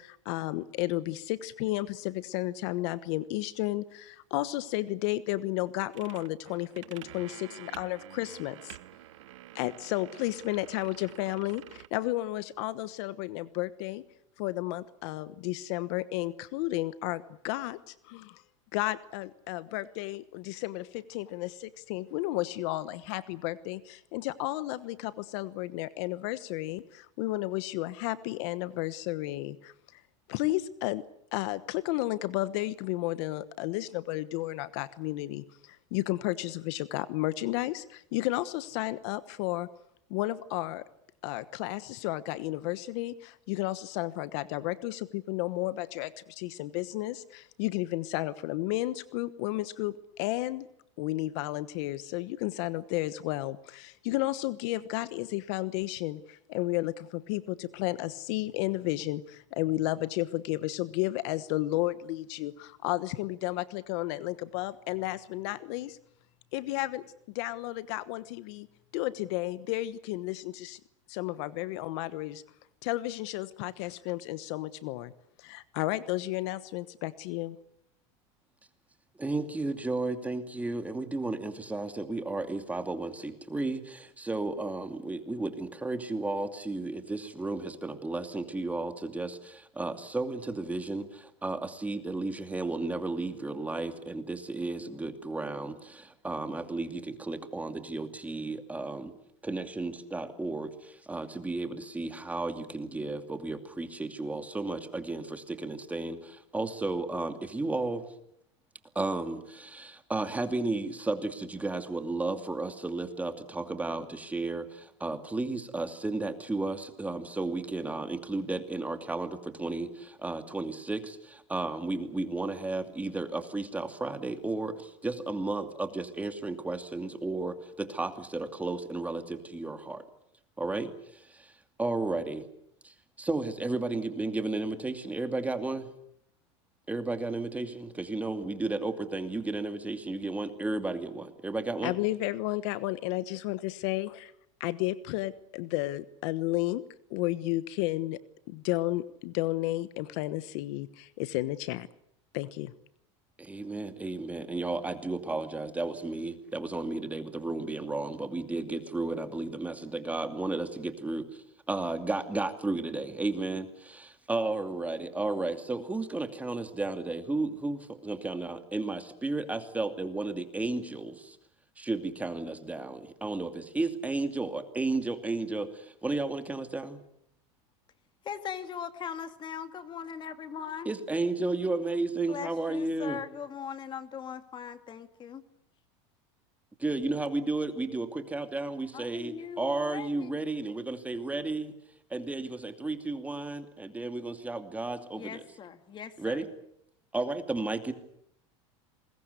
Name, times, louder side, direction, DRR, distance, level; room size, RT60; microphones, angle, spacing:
voice 1, 0.0-8.8 9.5-14.0 14.4-18.4 18.7-30.0 30.3-31.0 31.3-39.7 40.1-40.8 41.2-50.7 51.0-66.0 66.5-67.0 67.3-68.7 68.9-70.8 71.1-72.4 72.8-75.1 75.4-77.6 141.8-144.1 144.6-146.8 147.1-148.2 148.5-151.9 152.3-152.7, left 17 dB, 65° left, 15 dB, 1.2 m, -32 dB
sound 1, 5.9-11.9, right 15 dB, 85° right, 1.1 m, -49 dB
voice 2, 79.2-99.1 99.4-108.1 108.9-130.1 130.6-132.5 132.8-135.9 136.9-142.0 153.4-171.4 171.8-177.0 180.9-183.2 186.8-191.7 192.1-195.4 196.2-196.5 197.1-197.9, right 2 dB, 10° right, 8 dB, 2.5 m, -33 dB
voice 3, 178.2-180.9 182.3-185.4 188.9-190.5 195.1-196.4, left 8 dB, 30° left, 10 dB, 2.3 m, -40 dB
28.0 x 21.5 x 8.2 m, 0.73 s
supercardioid pair, 120°, 15 cm